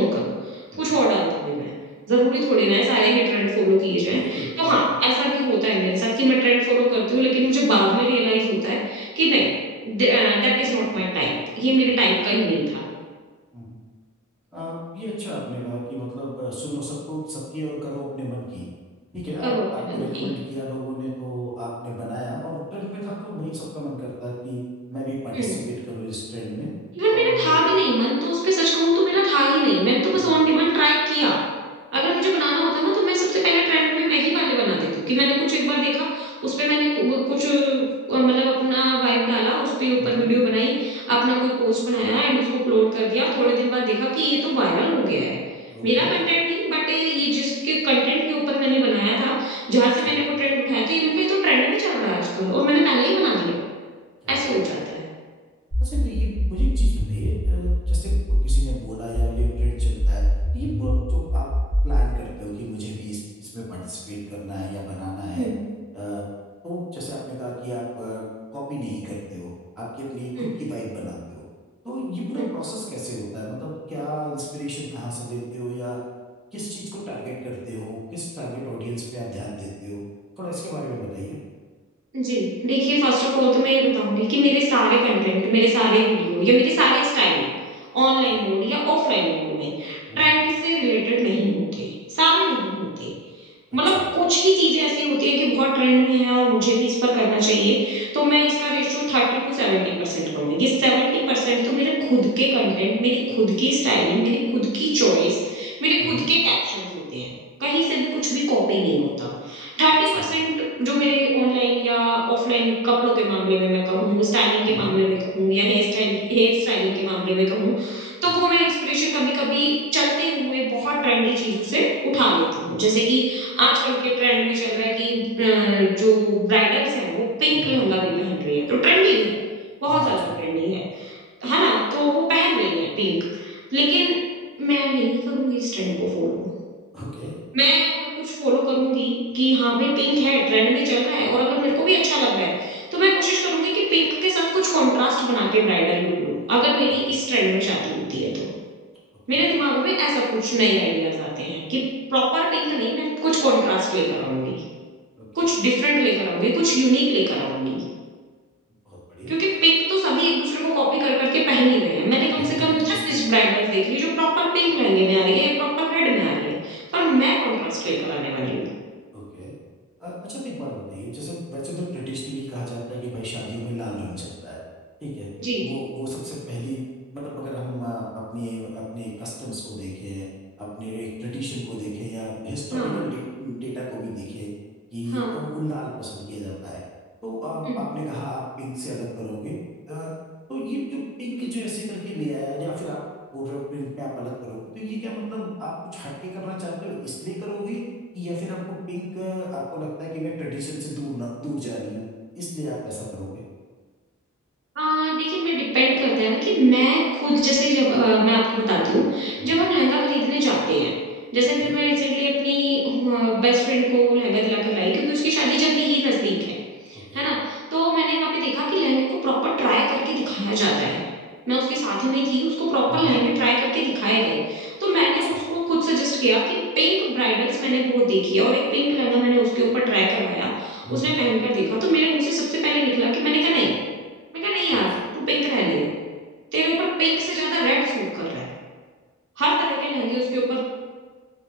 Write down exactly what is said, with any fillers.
होगा, कुछ और डाल दूँगी मैं। ज़रूरी थोड़ी ना है सारे ही ट्रेंड फ़ॉलो किए जाएँ। तो हाँ, ऐसा भी होता है मेरे साथ कि मैं ट्रेंड फ़ॉलो करती हूँ, लेकिन मुझे बाद में रियलाइज़ होता है कि नहीं, the a, that is not my type, ये मेरे टाइप का ही नहीं था। हुँ। अ, ये अच्छा आपने कहा कि मतलब अ, सुनो सबको सबकी और करो अपने मन की। ठीक है, आप करो अपने आपको मन की। रिकमेंड किया लोगों ने तो आपने बनाया और ट्रेंड में था तो वही सबका मन करता है कि मैं भी हुँ। पार्टिसिपेट करूँ इस ट्रेंड में इवन मेरा और था भी नहीं, मन तो उसपे सच कहूँ तो मेरा था ही नहीं। मैंने तो बस हुँ, ऑन डिमांड ट्राई किया। अगर मुझे बनाना होता ना तो मैं सबसे पहले ट्रेंड में मैं ही वाले बना देती कि मैंने कुछ एक बार देखा, उसपे मैंने कु ब कुछ अ, मतलब अपना वाइब डाला, उसपे हुँ, ऊपर हुँ, वीडियो बनाई, अपना कोई पोस्ट बनाया एंड उसको अपलोड कर दिया। थोड़े दिन बाद देखा कि ये तो वायरल हो गया है। मेरा ओके, कंटेंट नहीं बट ये जिसके कंटेंट के ऊपर मैंने बनाया था, जहाँ से अच्छा, मैंने वो ट्रेंड उठाया था, ये मैंने कहा ये तो ट्रेंड में चल रहा है आजकल और मैंने पहले ही बना लिया। क्या ऐसे बात हो है। जाता है। अच्छा तो ये मुझे एक चीज़ बताइए अ, जैसे ब किसी ने बोला या ये ट्रेंड चलता है, तो ये ब जो आप प्लान करते हो कि मुझे भी इस इसमें पार्टिसिपेट करना है या बनाना है हुँ, अ, तो जैसे आपने कहा कि आप कॉपी नहीं करते हो, आपके लिए खुद हुँ, की वाइब बनाते हो। तो ये पूरा हुँ। प्रोसेस कैसे होता है? मतलब क्या इंस्पिरेशन कहाँ से लेते हो या किस चीज़ को टारगेट करते हो? किस टारगेट ऑडियंस पे आप ध्यान देते हो? थोड़ा इसके बारे में बताइए। जी, देखिए फ़र्स्ट ऑफ ऑल तो मैं ये बताऊँगी कि मेरे सारे कंटेंट, मेरे सारे वीडियो या मेरे सारे स्टाइल ऑनलाइन जी। मोड या ऑफलाइन मोड में हुँ, ट्रेंड से रिलेटेड नहीं होते, सारे नहीं होते। मतलब अच्छा। कुछ ही चीज़ें ऐसी होती हैं कि बहुत ट्रेंड में है और मुझे भी इस पर करना चाहिए, तो मैं इसका ratio thirty two seventy percent कहूँगी कि सेवेंटी परसेंट तो मेरे खुद के कंटेंट, मेरी खुद की स्टाइलिंग, मेरी खुद की चॉइस, मेरे हुँ, खुद हुँ। के कैप्शंस होते हैं। कहीं से भी कुछ भी कॉपी नहीं होता। अच्छा। थर्टी परसेंट जो मेरे ऑनलाइन या ऑफलाइन कपड़ों के मामले में मैं कहूँ, स्टाइलिंग के हुँ, हुँ। मामले में कहूँ या हेयर स्टाइल हेयर स्टाइलिंग के मामले में कहूँ, तो वो मैं इंस्पिरेशन कभी-कभी चलते हुए बहुत ट्रेंडी चीज़ों से उठा लेती हूँ। जैसे कि आजकल के ट्रेंड में चल रहा है कि अ, जो ब्राइडल्स हैं वो पिंक हुँ, लहंगा भी पहन रही हैं, तो ट्रेंडी है, बहुत हाँ ज़्यादा जी। ट्रेंडी है। है ना? तो वो पहन रही हैं पिंक, लेकिन मैं नहीं करूँगी इस ट्रेंड को फ़ॉलो। ओके। मैं अगर कुछ फ़ॉलो करूँगी कि हाँ भाई पिंक है, ट्रेंड में चल रहा है और अगर मेरे को भी अच्छा लग रहा है, तो मैं कोशिश करूँगी कि पिंक के साथ कुछ कॉन्ट्रास्ट बना के ब्राइडल लुक लूँ, अगर मेरी इस ट्रेंड में शादी होती है तो। ओके। मेरे दिमाग में ऐसा कुछ नए आइडियाज़ आते हैं कि प्रॉपर पिंक नहीं, मैं कुछ कॉन्ट्रास्ट लेकर आऊँगी, ओके, कुछ डिफरेंट लेकर आऊँगी, कुछ यूनिक लेकर आऊँगी। बहुत बढ़िया। क्योंकि पिंक तो सभी एक-दूसरे को कॉपी कर कर के पहन ही रहे हैं। मैंने कम से कम छत्तीस ब्राइडल्स देख ली जो प्रॉपर पिंक लहंगे में आ रही है या प्रॉपर रेड में आ रही है। पर मैं कॉन्ट्रास्ट लेकर आने वाली हूँ। ओके। अ, अच्छा तो एक बात बताइए जैसे वैसे तो ट्रेडिशनली कहा जाता है कि भाई शादियों में लाल रंग चलता है, ठीक है? जी। वो वो सबसे पहली मतलब अगर हम अ, अपनी अपने कस्टम्स को देखें, अपने एक ट्रेडिशन को देखें या हाँ, हिस्टोरिकल डे डेटा को भी देखें कि हाँ। वो लाल पसंद किया जाता है। तो अ, हुँ, आपने कहा आप पिंक से अलग करोगे। अ, तो ये जो पिंक जो ऐसे करके ले आया या फिर आप बोल रहे हो पिंक में आप अलग करोगे, तो ये क्या मतलब आप कुछ हट के करना चाहते हो इसलिए करोगे या फिर आपको पिंक आपको लगता है कि मैं ट्रेडिशन से दूर ना दूर जा रही हूँ, इसलिए आप ऐसा करोगे? अ, देखिए मैं डिपेंड करता है ना कि मैं खुद जैसे जब अ, मैं आपको बताती हूँ, हुँ, जब हम लहंगा खरीदने जाते हैं, जैसे अभी ओके, मैं रिसेंटली अपनी अ, बेस्ट फ्रेंड को लहंगा दिलाकर लाई क्योंकि उसकी शादी जल्दी ही नज़दीक है, ओके, है ना? तो मैंने वहाँ पे देखा कि लहंगे को प्रॉपर ट्राई करके दिखाया जाता है। मैं उसके साथ में थी, उसको प्रॉपर हुँ, हुँ, लहंगे ट्राई करके दिखाए गए। तो मैंने अच्छा, उसको खुद सजेस्ट किया कि पिंक ब्राइडल्स मैंने बहुत देखी है और एक पिंक लहंगा मैंने उसके ऊपर ट्राई करवाया, हुँ, उसने हुँ, पहनकर देखा तो मेरे मुँह से सबसे पहले निकला कि मैंने कहा नहीं, मैं कहा नहीं यार, तू पिंक रहने दे। तेरे ऊपर पिंक से ज़्यादा रेड सूट कर रहा है। हर तरह के लहंगे उसके ऊपर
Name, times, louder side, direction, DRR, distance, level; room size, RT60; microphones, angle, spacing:
voice 1, 0.0-1.7 2.1-9.5 9.8-12.8 19.4-20.3 25.3-25.6 27.0-31.4 31.9-45.4 45.8-53.6 54.3-55.0 65.3-65.6 70.4-70.5 72.4-72.5 82.1-87.5 87.9-93.1 93.7-107.3 107.6-129.3 129.8-134.2 134.6-136.5 137.5-148.5 149.3-151.8 152.1-154.6 155.3-157.8 159.3-168.7 175.4-175.7 182.7-183.0 185.1-185.4 187.7-187.8 204.8-210.9 211.3-216.6 216.9-221.1 221.5-233.8 234.3-235.9 236.5-238.4 239.4-240.6, right 1 dB, 60° right, -4 dB, 0.6 m, -21 dB
voice 2, 4.1-4.7 13.5-13.8 14.5-18.7 19.1-24.6 24.9-26.7 27.1-27.6 30.2-30.3 40.0-40.3 45.7-46.1 50.0-50.2 54.2-54.5 55.8-58.2 58.4-60.2 60.5-61.5 61.8-65.5 65.9-66.2 66.6-68.3 68.5-71.4 71.8-76.0 76.5-80.0 80.4-81.4 90.1-90.2 93.9-94.0 106.0-106.3 110.1-110.3 114.7-115.0 118.2-118.3 127.5-127.8 129.9-130.4 136.9-137.4 149.3-149.4 155.2-155.4 158.8-159.3 162.3-163.2 169.1-169.5 170.0-174.6 175.0-175.3 175.6-176.8 177.1-180.3 180.6-184.5 184.9-186.8 187.2-189.6 189.9-190.1 190.5-193.0 193.3-197.8 198.1-202.0 202.3-203.4 209.4-209.6 211.6-211.7 216.9-217.2 222.9-223.1 225.3-225.4 230.8-231.1 234.7-234.9, equal, ahead, -9 dB, 0.6 m, -32 dB
sound 1, 55.7-58.7 59.1-62.1, equal, 40° left, 0.9 m, -21 dB
2.4 x 2.3 x 3.0 m, 1.4 s
head